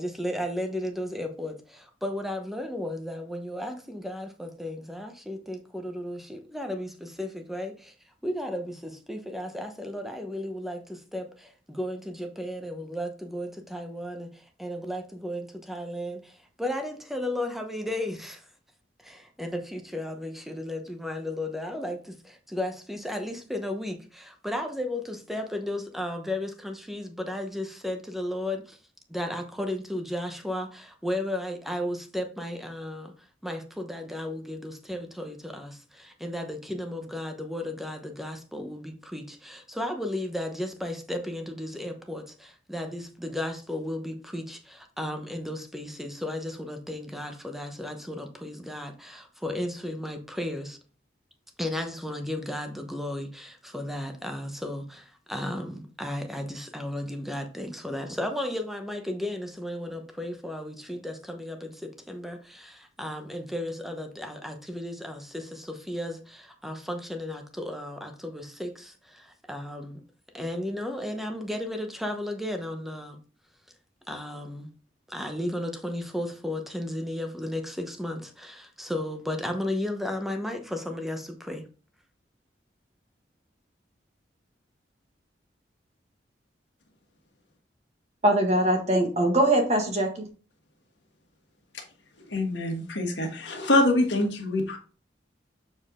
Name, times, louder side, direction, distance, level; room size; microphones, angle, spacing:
voice 1, 0.0-7.9 8.2-18.5 19.0-28.8 29.1-50.8 51.6-70.0 70.3-73.2 74.1-74.7 75.1-81.6, left 1 dB, ahead, 0.9 m, -34 dB
voice 2, 88.2-90.2, right 1 dB, 40° right, 1.6 m, -22 dB
voice 3, 92.3-94.8, left 2 dB, 85° left, 1.7 m, -25 dB
7.0 x 4.5 x 3.7 m
head